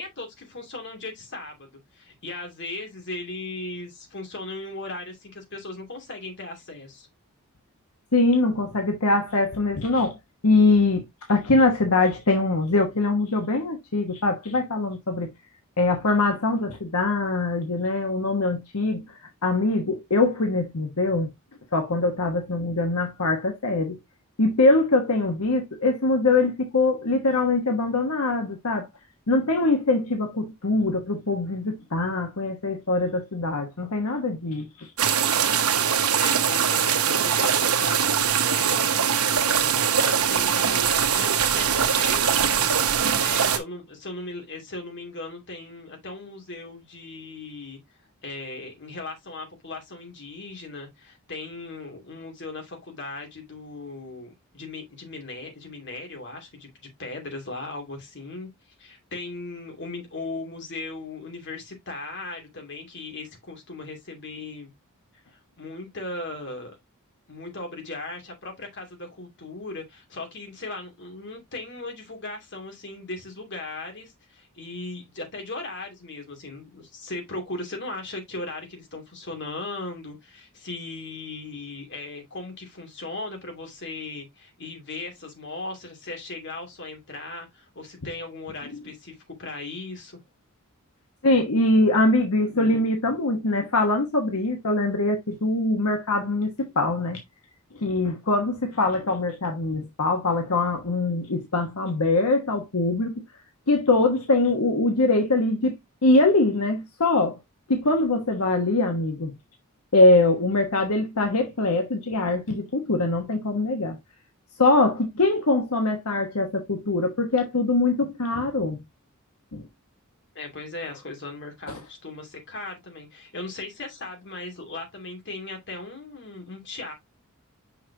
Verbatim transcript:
todos que funcionam dia de sábado. E às vezes eles funcionam em um horário assim que as pessoas não conseguem ter acesso. Sim, não consegue ter acesso mesmo, não. E aqui na cidade tem um museu, que ele é um museu bem antigo, sabe? Que vai falando sobre é, a formação da cidade, né? O nome antigo. Amigo, eu fui nesse museu só quando eu estava, se não me engano, na quarta série. E pelo que eu tenho visto, esse museu ele ficou literalmente abandonado, sabe? Não tem um incentivo à cultura para o povo visitar, conhecer a história da cidade. Não tem nada disso. Se eu não, se eu não, me, se eu não me engano, tem até um museu de... É, em relação à população indígena, tem um museu na faculdade do, de, de, miné, de minério, eu acho, de, de pedras lá, algo assim. Tem o, o museu universitário também, que esse costuma receber muita, muita obra de arte, a própria Casa da Cultura, só que, sei lá, não, não tem uma divulgação assim, desses lugares. E até de horários mesmo, assim, você procura, você não acha que horário que eles estão funcionando, se é, como que funciona para você ir ver essas mostras, se é chegar ou só entrar, ou se tem algum horário específico para isso. Sim, e amigo, isso limita muito, né? Falando sobre isso, eu lembrei aqui do mercado municipal, né? Que quando se fala que é o mercado municipal, fala que é uma, um espaço aberto ao público, que todos têm o, o direito ali de ir ali, né? Só que quando você vai ali, amigo, é, o mercado ele está repleto de arte e de cultura, não tem como negar. Só que quem consome essa arte e essa cultura? Porque é tudo muito caro. É, pois é, as coisas lá no mercado costumam ser caro também. Eu não sei se você sabe, mas lá também tem até um, um teatro.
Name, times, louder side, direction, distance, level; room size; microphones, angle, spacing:
voice 1, 0.0-7.1 36.1-47.8 48.2-56.7 57.0-58.5 58.8-64.7 65.3-66.8 67.3-89.1 89.4-90.2 120.3-126.9, left 2 dB, 55° left, 2.7 m, -37 dB
voice 2, 8.1-10.2 10.4-15.3 15.8-21.3 21.7-24.0 24.4-28.9 29.3-34.9 91.2-97.2 97.7-103.2 103.7-107.4 107.7-109.3 109.9-114.0 114.6-118.8 119.5-119.6 121.7-121.8, left 2 dB, 85° left, 1.3 m, -23 dB
sound 1, 35.0-43.6, right 7 dB, 85° right, 1.1 m, -22 dB
6.2 x 5.7 x 2.8 m
head